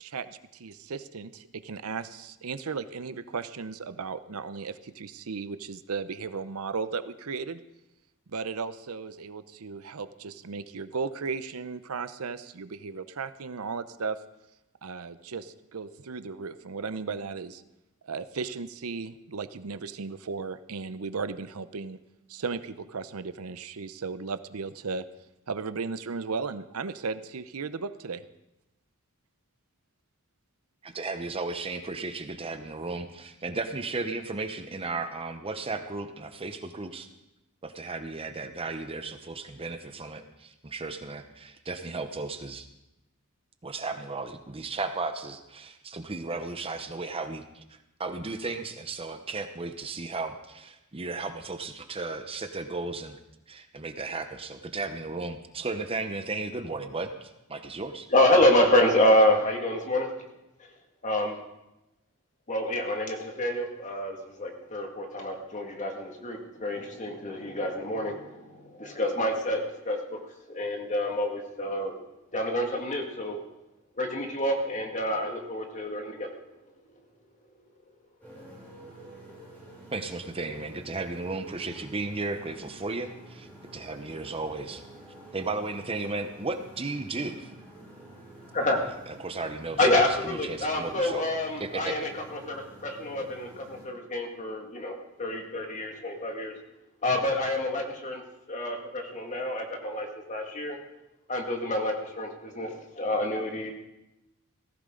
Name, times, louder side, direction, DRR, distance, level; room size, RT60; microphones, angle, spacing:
voice 1, 0.0-7.6 8.3-14.2 14.8-17.6 18.0-22.0 22.3-25.0 25.5-28.2, right 5 dB, 75° right, 13 dB, 0.7 m, -35 dB
voice 2, 30.8-37.1 37.6-42.7 43.6-47.6 48.0-53.2 53.5-58.1 79.9-84.8 85.3-87.5 88.6-88.7 89.1-91.3 91.6-92.0, right 3 dB, 25° right, 8 dB, 0.8 m, -35 dB
voice 3, 58.1-60.1 61.0-61.4 62.5-70.2 70.5-72.0 72.3-73.4 74.0-76.3 88.5-88.8 89.8-96.5 97.0-98.2 98.5-100.8 101.3-103.7, left 1 dB, 35° left, 2 dB, 2.0 m, -27 dB
Motorcycle, 78.2-93.9, right 1 dB, 10° left, 6.8 m, -49 dB
17.5 x 15.0 x 3.8 m, 0.93 s
head